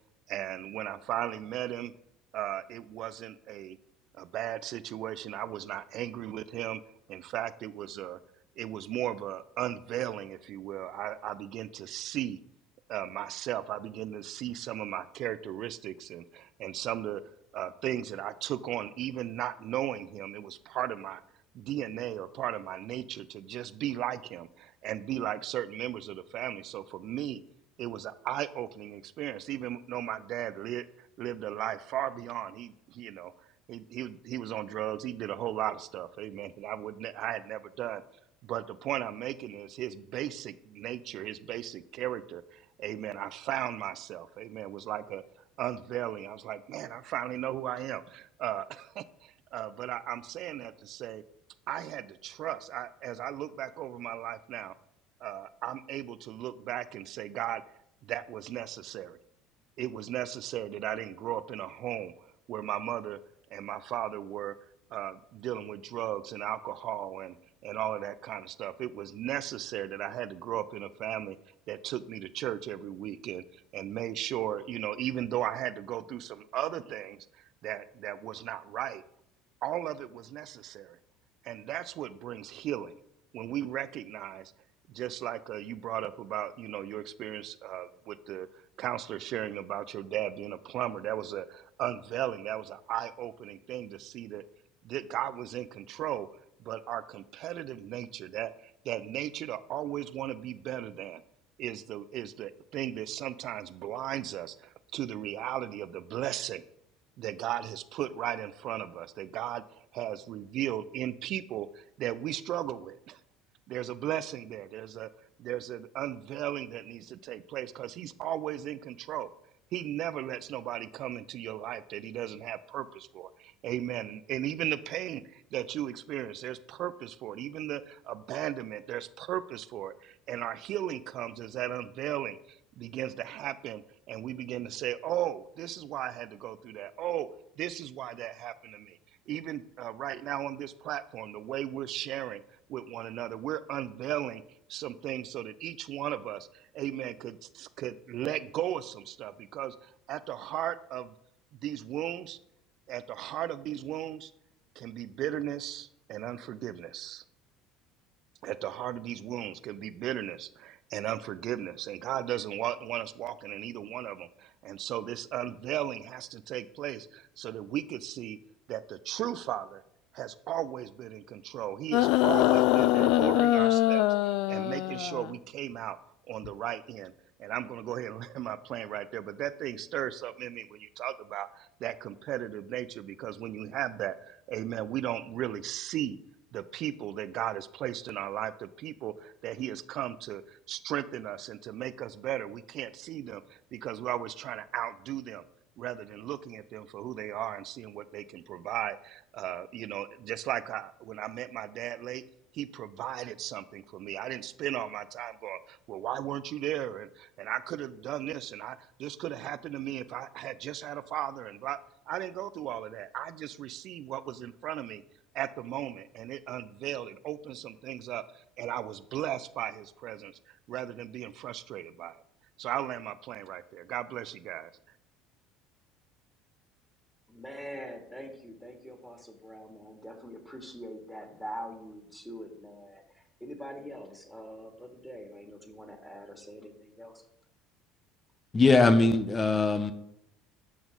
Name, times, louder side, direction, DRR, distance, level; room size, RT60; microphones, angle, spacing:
voice 1, 0.3-1.9 2.3-3.8 4.2-6.8 7.1-8.2 8.6-12.4 12.9-17.2 17.5-21.2 21.5-27.4 27.8-30.9 31.2-33.3 33.7-38.0 38.4-45.2 45.6-51.2 51.7-54.7 55.2-57.6 58.0-59.2 59.8-62.1 62.5-63.2 63.5-64.5 64.9-67.4 67.6-71.4 71.7-79.0 79.6-81.0 81.4-82.9 83.3-84.5 84.9-88.5 88.8-94.4 94.8-96.3 96.6-98.5 98.8-101.2 101.6-106.6 107.2-113.2 113.7-115.1 115.4-119.3 119.7-133.8 134.1-137.3 137.6-139.0 139.3-142.4 142.7-144.4 144.7-151.1 151.6-152.4 152.9-154.3 154.8-157.2 158.4-168.4 168.7-169.8 170.1-176.0 176.3-177.1 177.4-186.2 186.5-195.4 195.8-202.2 202.5-211.8 212.1-215.0 215.3-220.3 220.7-222.2 222.6-224.7, right 12 dB, 55° right, 16 dB, 0.5 m, -36 dB
sound 1, 171.9-175.3 176.4-176.5, left 15 dB, 60° left, 0.3 m, -24 dB
voice 2, 227.3-237.2, equal, 5° left, 1 dB, 2.5 m, -44 dB
voice 3, 238.5-239.9, left 3 dB, 25° left, 12 dB, 1.1 m, -21 dB
13.5 x 6.0 x 3.9 m, 0.77 s
hypercardioid pair, 65°, 0 cm